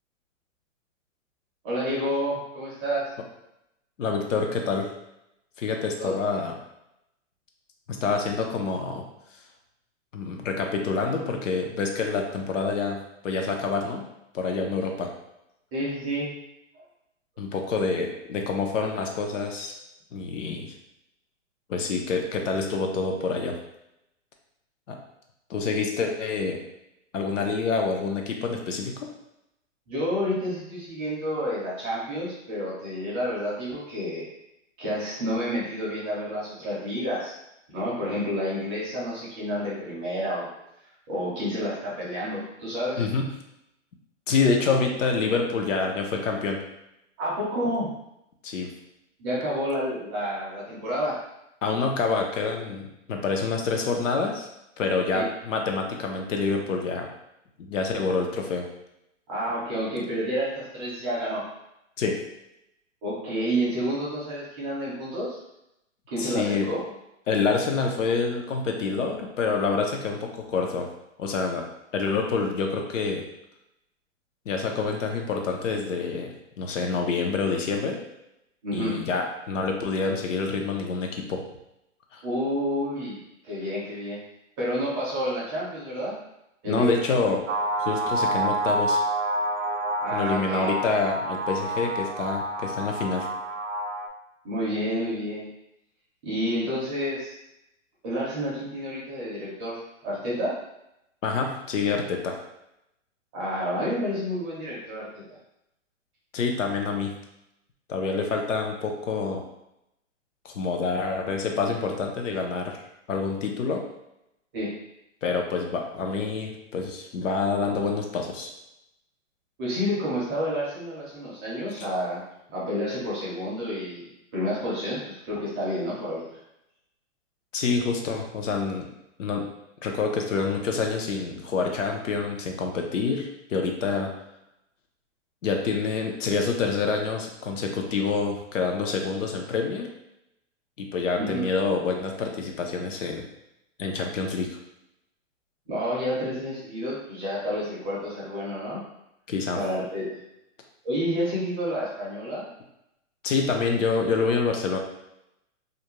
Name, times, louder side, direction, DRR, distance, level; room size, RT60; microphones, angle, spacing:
voice 1, 1.6-3.1 6.0-6.2 15.7-16.3 29.9-34.3 34.8-37.3 37.7-40.5 41.1-43.1 47.2-47.9 49.2-51.2 55.1-55.3 59.3-61.4 63.0-65.4 66.1-66.8 78.6-79.0 82.2-83.2 83.4-84.2 84.6-86.1 86.6-87.0 90.0-90.7 94.4-95.5 96.2-97.3 98.0-100.5 103.3-105.1 114.5-114.7 119.6-122.2 122.5-126.2 141.2-141.4 145.7-148.8 149.5-150.2 150.8-152.5, equal, 15° right, -7 dB, 0.5 m, -29 dB
voice 2, 4.0-4.9 5.6-6.5 7.9-9.0 10.1-14.1 14.3-15.1 17.4-19.7 20.1-20.7 21.7-23.6 24.9-25.0 25.5-26.6 27.1-29.1 43.0-43.3 44.3-46.6 48.4-48.7 51.6-54.5 54.8-57.1 57.6-58.7 62.0-62.2 66.2-66.7 67.3-70.9 71.2-71.7 71.9-73.2 74.5-78.0 78.7-81.4 82.1-82.2 86.6-87.4 87.8-89.0 90.1-93.3 101.2-102.4 106.3-107.2 107.9-109.4 110.4-113.8 115.2-118.5 121.8-121.9 127.5-128.9 129.2-129.5 129.8-134.1 135.4-139.9 140.8-143.2 143.8-144.6 149.3-149.6 153.2-154.8, left 4 dB, 70° left, 2 dB, 0.6 m, -27 dB
sound 1, 87.5-94.1, right 1 dB, 70° right, 0.5 m, -28 dB
2.5 x 2.1 x 2.9 m, 0.85 s
hypercardioid pair, 140°, 39 cm